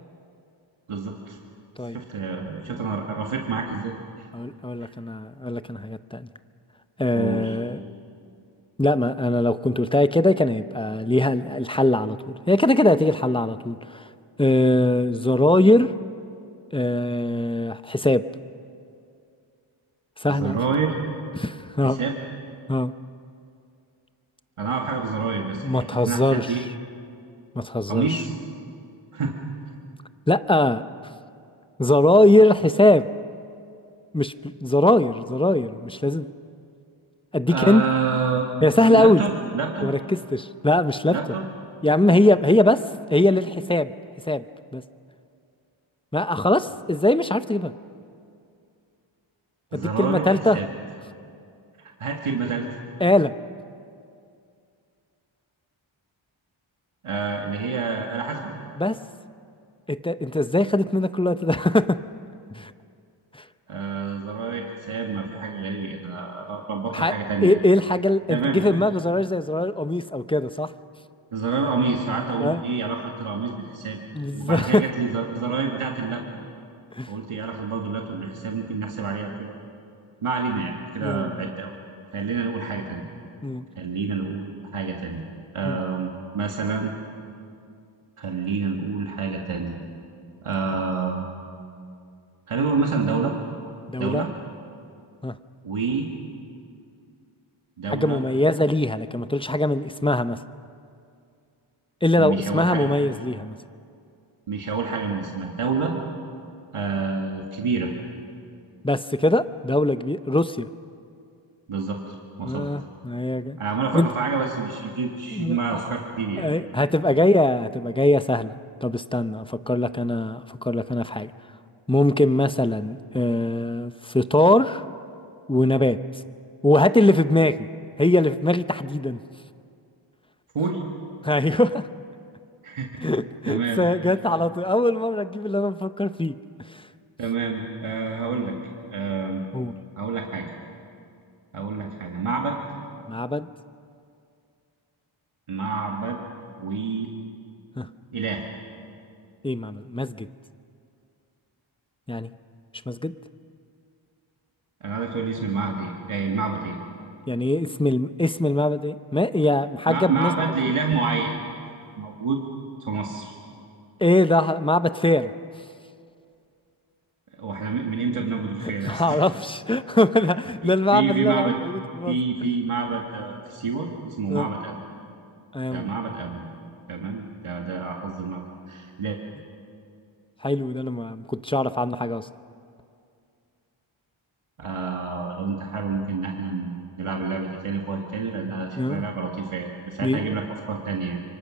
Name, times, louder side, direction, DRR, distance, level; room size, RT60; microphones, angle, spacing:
voice 1, 0.9-1.4 1.8-4.3 4.8-4.9 7.1-7.6 20.3-21.0 21.8-22.2 24.6-25.8 26.0-26.6 27.9-28.3 29.1-29.3 37.5-38.5 38.9-39.9 41.1-41.4 42.1-42.2 49.7-50.7 52.0-52.7 57.0-58.5 63.7-67.5 68.3-68.6 71.3-74.0 74.3-76.2 77.1-79.5 80.2-81.7 82.1-83.0 83.8-85.2 85.5-86.9 88.2-89.8 90.4-91.3 92.5-93.3 94.0-94.3 95.6-96.1 97.8-98.2 102.2-103.0 104.5-105.9 106.7-107.9 111.7-112.7 113.6-116.5 117.1-117.2 130.5-130.8 132.6-132.9 133.5-133.8 137.2-138.5 138.9-139.4 140.0-140.5 141.5-142.6 145.5-146.2 146.6-147.1 148.1-148.5 154.8-156.8 159.9-161.4 162.0-162.4 162.8-163.3 167.4-169.2 170.6-171.6 172.1-174.8 175.7-176.5 176.9-179.2 184.6-191.2, right 5 dB, 90° right, 1 dB, 1.9 m, -27 dB
voice 2, 4.3-6.3 7.0-7.8 8.8-12.2 12.5-14.0 14.4-15.9 16.7-18.2 20.2-20.6 21.3-22.0 22.7-22.9 25.6-26.5 27.6-28.2 30.3-30.8 31.8-33.0 34.1-36.3 37.3-37.8 38.6-39.2 39.8-41.2 41.8-42.8 43.1-43.9 44.3-44.4 44.7-44.8 46.1-47.7 49.7-50.6 53.0-53.3 58.8-58.9 59.9-62.0 62.5-62.7 63.3-63.4 66.9-67.1 67.4-70.7 72.4-72.6 74.1-74.8 77.0-77.1 81.0-81.4 83.4-83.6 85.6-85.8 93.9-94.2 95.2-95.3 97.9-100.4 102.0-103.6 108.8-110.7 112.4-113.6 113.9-114.1 115.3-115.8 116.4-118.6 118.8-121.3 121.9-124.8 125.5-126.0 126.6-127.7 128.0-129.2 131.2-131.9 133.0-136.3 139.5-139.7 143.1-143.5 147.8-147.9 149.4-150.3 152.1-152.3 152.9-153.1 157.3-160.3 164.0-165.3 168.6-172.2 174.3-174.5 175.5-175.9 180.4-182.2 188.8-189.0 190.0-190.4, left 1 dB, 10° left, 13 dB, 0.7 m, -21 dB
27.0 x 24.0 x 6.3 m, 2.4 s
wide cardioid pair, 60°, 49 cm